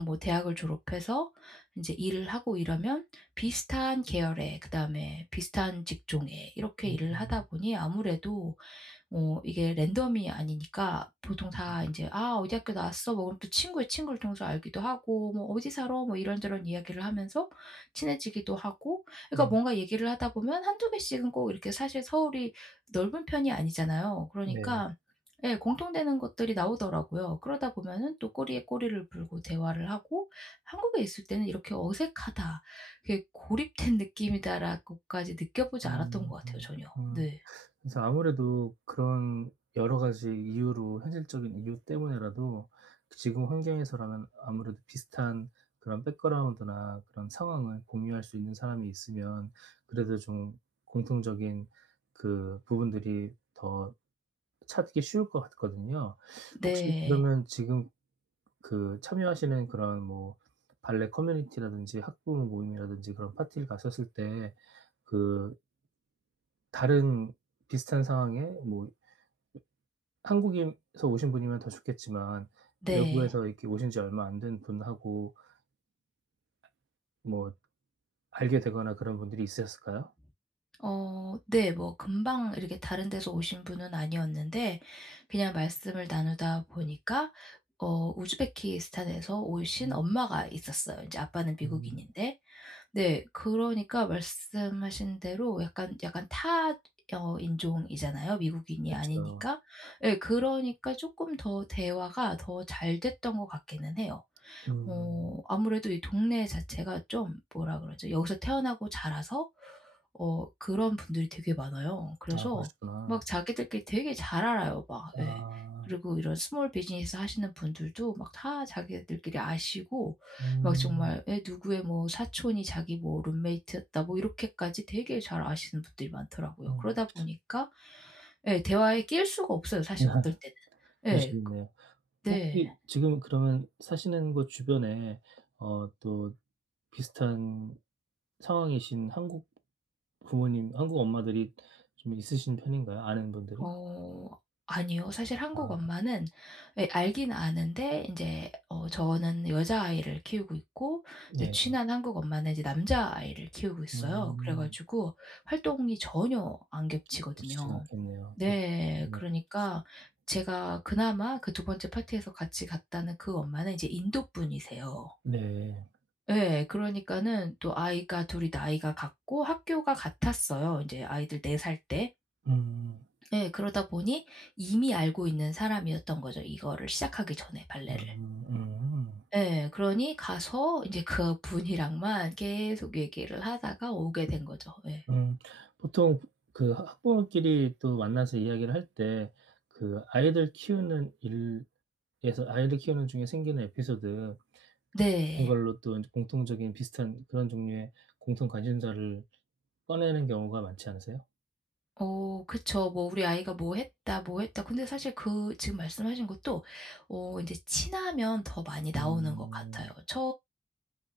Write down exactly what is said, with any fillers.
뭐 대학을 졸업해서 인제 일을 하고 이러면 비슷한 계열의 그다음에 비슷한 직종에 이렇게 일을 하다 보니 아무래도 어 이게 랜덤이 아니니까 보통 다 인제 "아 어디 학교 나왔어?" 뭐 그럼 또 친구의 친구를 통해서 알기도 하고 뭐 "어디 살아?" 뭐 이런저런 이야기를 하면서 친해지기도 하고 그러니까 음. 뭔가 얘기를 하다 보면 한두 개씩은 꼭 이렇게 사실 서울이 넓은 편이 아니잖아요. 네. 그러니까 예 공통되는 것들이 나오더라고요. 그러다 보면은 또 꼬리에 꼬리를 물고 대화를 하고 한국에 있을 때는 이렇게 '어색하다. 이게 고립된 느낌이다.'라고까지 느껴보지 않았던 것 음. 같아요 전혀. 음. 네. 그래서 아무래도 그런 여러 가지 이유로 현실적인 이유 때문에라도 지금 환경에서라면 아무래도 비슷한 그런 백그라운드나 그런 상황을 공유할 수 있는 사람이 있으면 그래도 좀 공통적인 그 부분들이 더 찾기 쉬울 것 같거든요. 혹시 네. 그러면 지금 그 참여하시는 그런 뭐 발레 커뮤니티라든지 학부모 모임이라든지 그런 파티를 가셨을 때 그 다른 비슷한 상황에 뭐 한국에서 오신 분이면 더 좋겠지만 네. 외국에서 이렇게 오신 지 얼마 안 된 분하고 뭐 알게 되거나 그런 분들이 있으셨을까요? 어 네. 뭐 금방 이렇게 다른 데서 오신 분은 아니었는데 그냥 말씀을 나누다 보니까 어 우즈베키스탄에서 오신 음. 엄마가 있었어요. 인제 아빠는 음. 미국인인데. 네 그러니까 말씀하신 대로 약간 약간 타 어 인종이잖아요 미국인이 그쵸. 아니니까. 예 그러니까 쪼끔 더 대화가 더 잘 됐던 것 같기는 해요. 음. 어 아무래도 이 동네 자체가 좀 뭐라 그러죠? 여기서 태어나고 자라서 어 그런 분들이 되게 많아요. 아 그래서 막 그러시구나. 자기들끼리 되게 잘 알아요 막 예. 아. 그리고 이런 스몰 비즈니스 하시는 분들도 막 다 자기들끼리 아시고 막 음. 정말 예 누구의 뭐 사촌이 자기 뭐 룸메이트였다 뭐 이렇게까지 되게 잘 아시는 분들이 많더라고요. 음. 그러다 보니까 예 대화에 낄 수가 없어요 사실 어떨 때는. 예. 그 그러시겠네요. 네. 혹시 지금 그러면 사시는 곳 주변에 어 또 비슷한 상황이신 한국 부모님 한국 엄마들이 좀 있으신 편인가요? 아는 분들이? 어 아니요. 사실 한국 아. 엄마는 예 알긴 아는데 인제 어 저는 여자아이를 키우고 있고 이제 네. 친한 한국 엄마는 이제 남자아이를 키우고 있어요. 그래 음. 가지고 활동이 전혀 안 쉽지가 겹치거든요. 않겠네요. 또 네. 네. 그러니까 제가 그나마 그 두 번째 파티에서 같이 갔다는 그 엄마는 이제 인도 분이세요. 네. 예. 그러니까는 또 아이가 둘 이 나이가 같고 학교가 같았어요 인제 아이들 네 살 때. 음. 예. 그러다 보니 이미 알고 있는 사람이었던 거죠 이거를 시작하기 전에 발레를. 음 음. 예. 그러니 가서 이제 그분이랑만 계속 얘기를 하다가 오게 된 거죠. 예. 음. 보통 그 학부모끼리 또 만나서 이야기를 할 때 그 아이들 키우는 일에서 아이들 키우는 중에 생기는 에피소드 같은 네. 걸로 또 인제 공통적인 비슷한 그런 종류의 공통 관심사를 꺼내는 경우가 많지 않으세요? 어 그쵸. 뭐 "우리 아이가 뭐 했다, 뭐 했다." 근데 사실 그 지금 말씀하신 것도 어 인제 친하면 더 많이 나오는 것 같아요. 음. 처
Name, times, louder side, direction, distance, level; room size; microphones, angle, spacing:
voice 1, 0.0-24.9 25.4-37.4 56.6-57.2 72.8-73.3 80.8-96.8 97.1-109.9 110.2-112.7 113.1-115.4 115.9-130.3 131.0-131.3 132.2-132.6 143.6-144.3 144.7-157.9 158.4-165.1 166.3-172.1 173.3-178.1 179.3-185.0 194.9-195.5 202.0-210.3, equal, 5° left, 0.9 m, -33 dB
voice 2, 6.8-7.3 19.3-19.5 24.5-24.8 35.8-36.7 37.0-39.5 39.8-45.5 45.9-50.6 50.9-51.7 52.2-53.9 54.7-56.5 56.8-57.9 58.6-60.3 60.8-65.5 66.7-67.3 67.7-68.9 70.2-72.5 72.9-75.3 77.2-77.5 78.3-80.1 89.8-90.0 91.6-92.1 99.1-99.5 104.6-105.3 112.3-113.2 115.1-115.9 120.4-121.1 126.7-126.9 130.0-130.3 131.1-131.9 132.3-136.3 136.9-137.8 138.4-139.4 140.2-141.8 142.0-143.7 145.5-145.8 151.3-151.6 153.9-154.7 157.4-158.4 159.1-159.2 165.2-165.9 172.5-173.0 177.9-179.2 185.1-186.3 186.5-189.3 189.7-191.6 192.2-194.4 195.4-197.9 198.2-199.2 199.9-201.2 208.9-209.9, right 5 dB, 85° right, 0.4 m, -32 dB
5.1 x 2.4 x 2.4 m
head